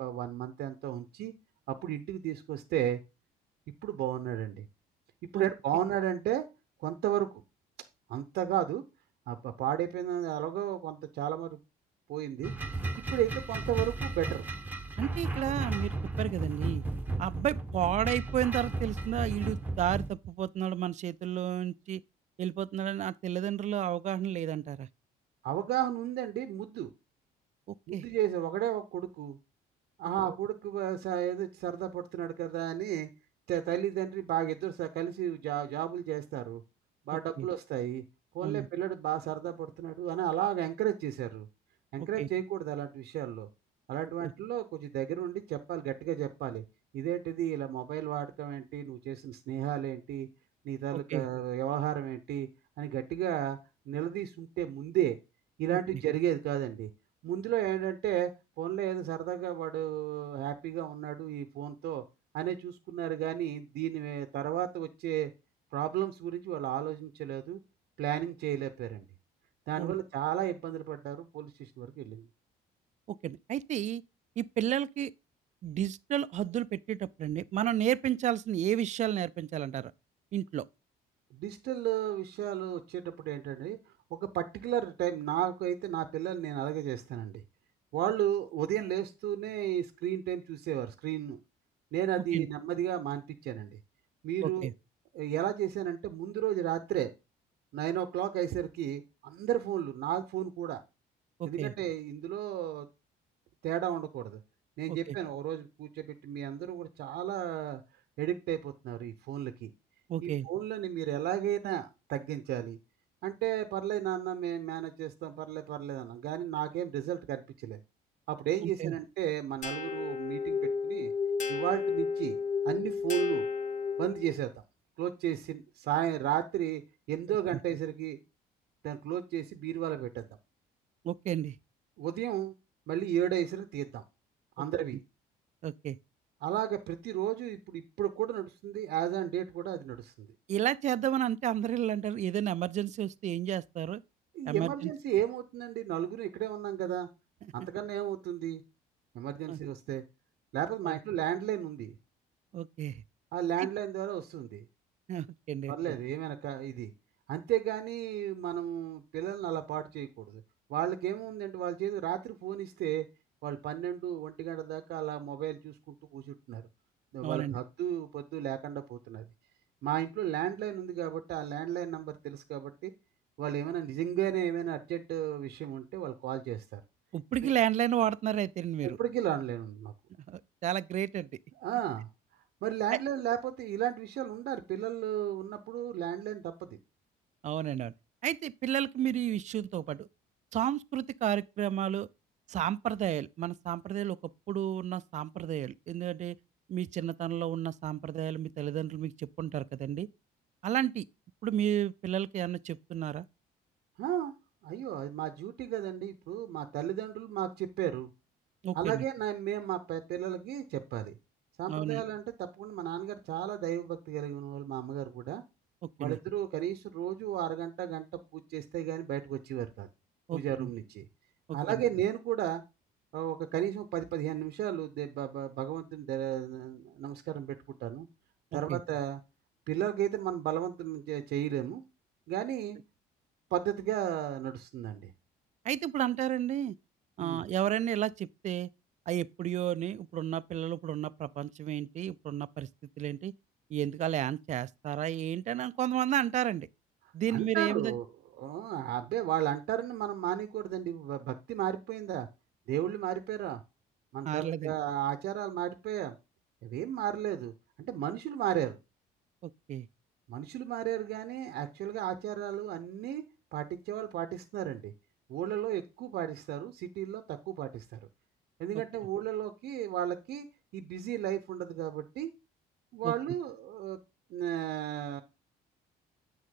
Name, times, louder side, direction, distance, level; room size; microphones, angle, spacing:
voice 1, 0.0-1.3 1.7-3.0 3.8-4.7 5.3-6.5 6.8-7.4 8.1-8.8 9.3-11.6 12.1-12.5 13.1-14.4 25.4-26.9 27.9-29.4 30.0-33.1 33.5-36.6 37.1-38.0 38.3-41.5 41.9-43.5 43.9-46.6 46.9-50.3 50.6-52.5 52.8-53.6 53.9-55.2 55.6-56.9 57.2-58.3 58.6-62.0 62.3-65.3 65.7-67.6 68.0-69.0 69.7-72.3 81.3-83.8 84.1-87.4 87.9-91.4 91.9-93.8 94.2-94.7 95.1-97.1 97.7-100.8 101.4-102.9 103.6-104.4 104.8-107.8 108.2-109.7 110.2-112.8 113.2-117.8 118.3-120.6 120.8-121.1 121.5-122.4 122.6-123.5 124.0-124.5 125.0-126.8 127.1-128.2 128.8-130.3 132.0-132.5 132.9-134.0 134.6-135.0 136.4-140.3 144.3-147.1 147.5-148.6 149.1-150.0 150.5-152.0 153.3-154.6 155.7-156.9 157.3-160.4 160.7-163.1 163.4-165.7 166.1-166.6 167.1-169.2 169.8-172.9 173.4-176.8 177.4-177.5 179.0-179.9 181.6-182.1 182.6-186.7 204.0-204.3 204.6-208.1 208.7-211.1 211.6-215.4 216.0-218.1 218.3-219.9 220.3-221.0 221.5-222.6 223.1-228.1 228.5-229.2 229.7-231.8 232.3-232.8 233.5-235.1 237.2-237.4 247.3-248.1 248.4-252.3 252.7-253.6 254.1-256.1 256.6-257.5 257.8-258.8 260.3-263.2 263.5-264.9 265.3-268.0 268.6-270.5 270.7-272.3 272.9-274.0 274.3-275.2, right 12 dB, 70° right, 0.7 m, -33 dB
sound 1, 12.4-20.1, right 2 dB, 10° right, 1.1 m, -34 dB
voice 2, 15.0-16.8 17.2-22.0 22.4-24.9 27.9-28.1 37.4-37.5 38.4-38.7 42.0-42.3 51.1-51.3 69.8-69.9 73.2-74.0 74.4-75.1 75.6-79.9 80.3-80.6 92.3-92.5 94.4-94.7 101.4-101.7 104.9-105.2 110.1-110.5 118.6-118.9 127.5-127.6 131.0-131.6 135.6-136.0 140.5-144.0 144.5-144.9 149.5-149.6 150.9-151.0 152.5-153.0 153.6-153.7 155.1-155.7 167.2-167.6 177.1-179.0 180.3-181.3 182.9-183.0 187.4-187.9 188.2-190.1 190.5-192.1 192.5-194.2 194.5-196.4 196.7-200.1 200.6-201.0 201.4-203.2 208.6-209.0 211.7-212.0 216.0-216.2 220.3-220.7 221.5-221.8 228.7-228.8 235.6-236.8 237.2-238.7 239.1-242.7 243.0-243.3 243.7-246.7 247.1-247.9 254.2-254.7 259.4-259.9 273.0-273.1, right 11 dB, 45° right, 0.4 m, -32 dB
sound 2, 119.6-124.4, left 5 dB, 45° left, 1.7 m, -32 dB
8.5 x 6.4 x 3.8 m
cardioid pair, 110°, 17 cm